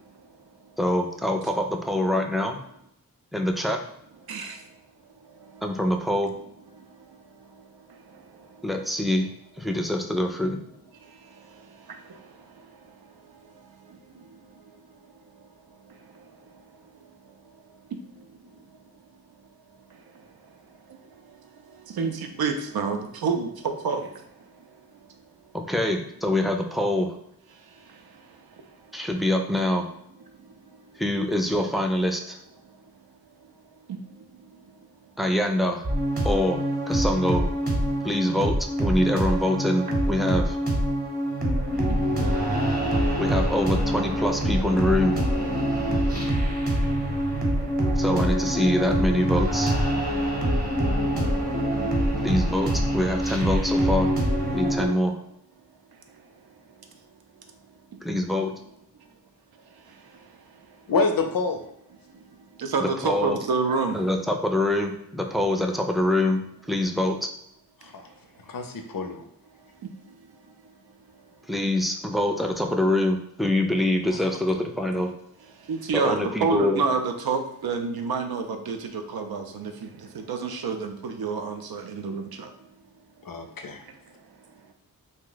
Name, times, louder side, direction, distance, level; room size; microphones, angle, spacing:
voice 1, 0.0-0.8 4.2-6.0 6.7-8.7 10.9-19.5 19.9-25.5 27.5-29.1 30.3-31.0 32.6-33.1 33.4-35.1 36.2-36.3 37.9-38.1 40.9-43.2 45.6-47.3 47.9-48.0 51.9-52.3 54.7-54.8 55.6-57.1 57.5-57.6 59.9-60.9 62.0-64.1 67.8-68.4 69.5-71.3 75.5-82.8 83.8-84.7, right 5 dB, 85° right, 0.5 m, -34 dB
voice 2, 0.8-2.6 3.3-3.8 5.6-6.3 8.6-9.3 9.6-10.6 25.5-27.2 28.9-29.9 31.0-32.4 35.2-35.8 36.2-36.6 36.9-37.5 38.0-40.6 43.2-45.1 48.0-49.7 52.2-54.1 54.5-55.2 58.1-58.5 62.8-63.4 63.9-66.4 66.7-67.3 71.5-75.1 75.9-76.8, left 1 dB, ahead, 0.3 m, -25 dB
sound 1, 35.8-54.9, equal, 25° right, 0.8 m, -25 dB
voice 3, 60.9-61.6 67.8-68.1 68.5-69.3 83.2-83.8, left 3 dB, 70° left, 0.5 m, -27 dB
2.6 x 2.1 x 3.8 m
wide cardioid pair, 75°, 36 cm